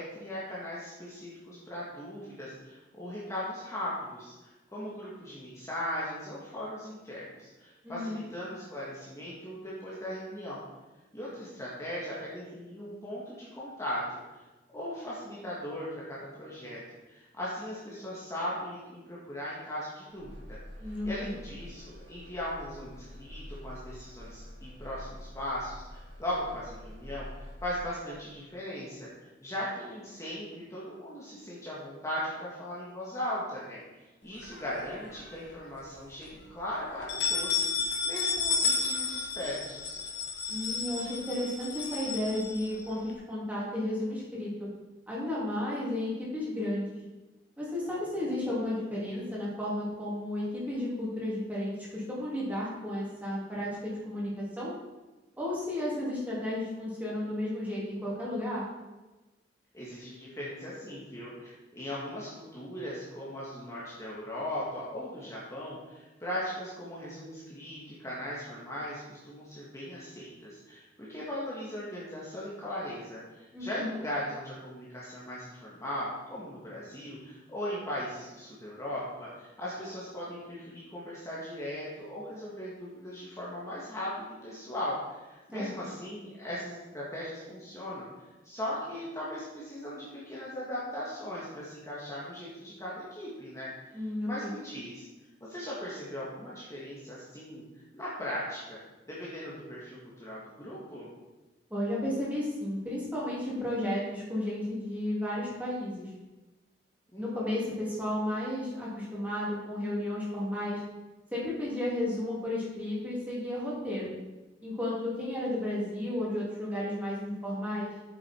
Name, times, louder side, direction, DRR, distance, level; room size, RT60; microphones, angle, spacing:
voice 1, 0.0-10.6 11.1-14.4 14.7-16.8 17.1-20.6 21.0-40.0 59.7-88.1 88.4-93.7 94.2-95.0 95.4-97.6 97.9-98.8 99.1-101.1 107.1-107.5, left 1 dB, 15° left, -7 dB, 1.9 m, -38 dB
voice 2, 7.8-8.2 20.8-21.3 40.5-44.7 45.1-46.9 47.6-54.7 55.4-58.7 73.5-73.9 85.5-85.7 93.9-94.5 101.7-106.1 107.2-110.8 111.3-114.1 114.6-117.9, left 1 dB, 10° right, -7 dB, 3.3 m, -33 dB
sound 1, 20.1-27.9, left 1 dB, 70° right, 3.1 m, -46 dB
sound 2, 34.4-35.3 35.8-35.9 36.2-36.3 36.9-43.1, left 5 dB, 80° left, 1.7 m, -32 dB
8.3 x 7.6 x 4.6 m, 1.1 s
head